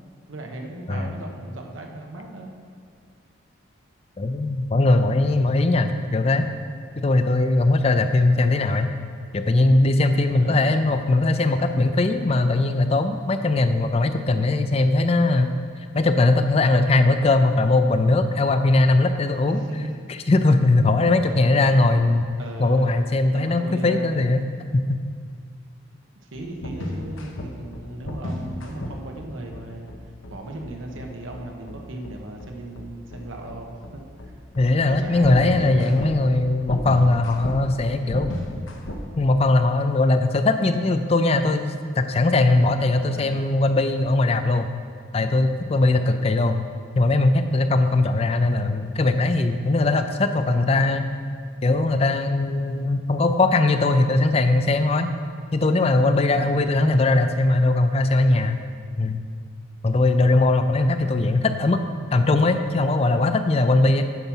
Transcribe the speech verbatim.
Với lại hay cái tay nó À, rộng rộng rãi ra mắt nữa. cũng mỗi người mỗi mỗi ý nha, kiểu thế. Chứ tôi thì tôi không thích ra rạp phim xem thế nào ấy. Kiểu tự nhiên đi xem phim mình có thể một mình có thể xem một cách miễn phí mà tự nhiên lại tốn mấy trăm nghìn hoặc là mấy chục nghìn để xem, thấy nó mấy chục nghìn để tôi có thể ăn được hai bữa cơm hoặc là mua bình nước Aquafina năm lít để tôi uống. Chứ tôi khỏi mấy chục nghìn để ra ngồi ngồi bên ngoài xem thấy nó phí phí nữa thì Phí thì phí thật, chứ nếu mà không không có những người mà bỏ mấy chục nghìn ra xem thì ông làm gì có phim để mà xem phim xem lậu đâu. thì đấy là mấy người đấy là dạng mấy người, một phần là họ sẽ kiểu, một phần là họ gọi là sở thích như, như tôi nha, tôi thật sẵn sàng bỏ tiền để tôi xem One Piece ở ngoài rạp luôn, tại tôi thích One Piece là cực kỳ luôn. Nhưng mà mấy mình khác tôi sẽ không không chọn ra, nên là cái việc đấy thì những người ta thật thích hoặc là người ta kiểu người ta không có khó khăn như tôi thì tôi sẵn sàng xem thôi. Như tôi nếu mà One Piece ra movie tôi sẵn sàng tôi ra rạp xem mà đâu cần phải xem ở nhà. Ừ. Còn tôi Doraemon hoặc mấy cái khác thì tôi dạng thích ở mức tầm trung ấy chứ không có gọi là quá thích như là One Piece ấy.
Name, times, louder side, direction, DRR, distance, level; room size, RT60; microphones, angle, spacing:
voice 1, 0.3-2.5 8.3-8.7 10.4-10.9 19.5-19.9 22.4-24.3 26.2-29.9 30.3-34.4 34.8-36.0 43.1-43.5 45.9-46.3 56.3-57.0, right 1 dB, 90° right, 2 dB, 1.2 m, -37 dB
voice 2, 4.2-6.5 7.0-8.9 9.3-15.6 15.9-19.6 20.3-22.3 22.6-24.4 24.7-24.9 34.6-38.3 39.2-44.7 45.1-46.6 47.0-51.1 51.6-55.1 55.5-58.6 59.0-59.2 59.8-61.8 62.1-64.0, left 2 dB, 30° left, 9 dB, 0.4 m, -20 dB
sound 1, 26.3-39.1, left 1 dB, 85° left, 1.0 m, -33 dB
9.4 x 5.9 x 5.5 m, 2.1 s
head